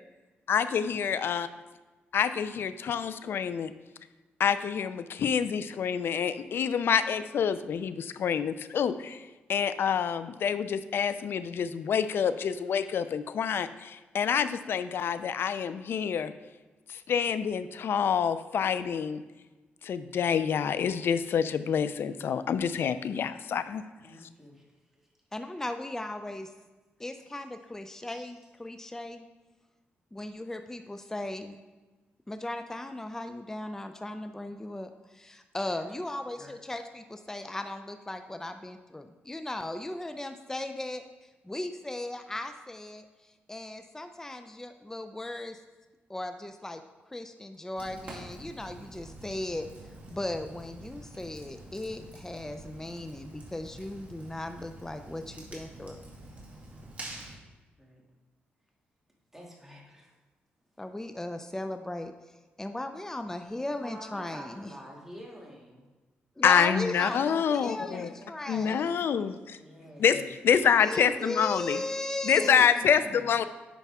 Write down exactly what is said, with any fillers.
I could hear, uh, I could hear Tone screaming. I could hear Mackenzie screaming, and even my ex-husband, he was screaming too. And um, they would just ask me to just wake up, just wake up and crying. And I just thank God that I am here, standing tall, fighting today, y'all. It's just such a blessing. So I'm just happy, y'all. Sorry. And I know we always, it's kind of cliche, cliche, when you hear people say, Madronica, I don't know how you down there, I'm trying to bring you up. Uh, you always hear church people say, I don't look like what I've been through. You know, you hear them say that, we said, I said, and sometimes your little words are just like Christian jargon, you know, you just say it. But when you say it, it has meaning because you do not look like what you've been through. That's right. So we uh celebrate. And while we're on the healing train. Healing. I know. I know. This this our testimony. This our testimony.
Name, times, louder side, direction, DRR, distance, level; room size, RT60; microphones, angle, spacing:
voice 1, 0.5-1.5 2.1-3.7 4.4-16.3 16.9-19.2 19.8-23.8 66.4-68.1 68.5-69.6 70.0-71.8 72.2-73.5, left 7 dB, 65° left, 13 dB, 0.5 m, -27 dB
voice 2, 24.0-24.6 28.1-28.3 35.7-35.8 36.3-36.5 57.8-58.0 59.3-60.1 63.8-65.9 67.6-68.3 68.8-69.1 69.5-70.1 71.2-71.3 71.6-72.1 72.4-73.2, equal, 5° right, -3 dB, 2.4 m, -47 dB
voice 3, 25.3-26.5 27.0-29.2 30.1-31.6 32.3-45.6 46.1-46.8 47.1-49.7 50.1-56.0 60.8-64.7 66.4-69.0 70.7-72.7, left 1 dB, 10° left, 8 dB, 0.5 m, -37 dB
Fire, 47.8-57.4, right 2 dB, 35° right, 2.3 m, -47 dB
9.9 x 5.4 x 3.6 m, 1.2 s
cardioid pair, 75°, 4 cm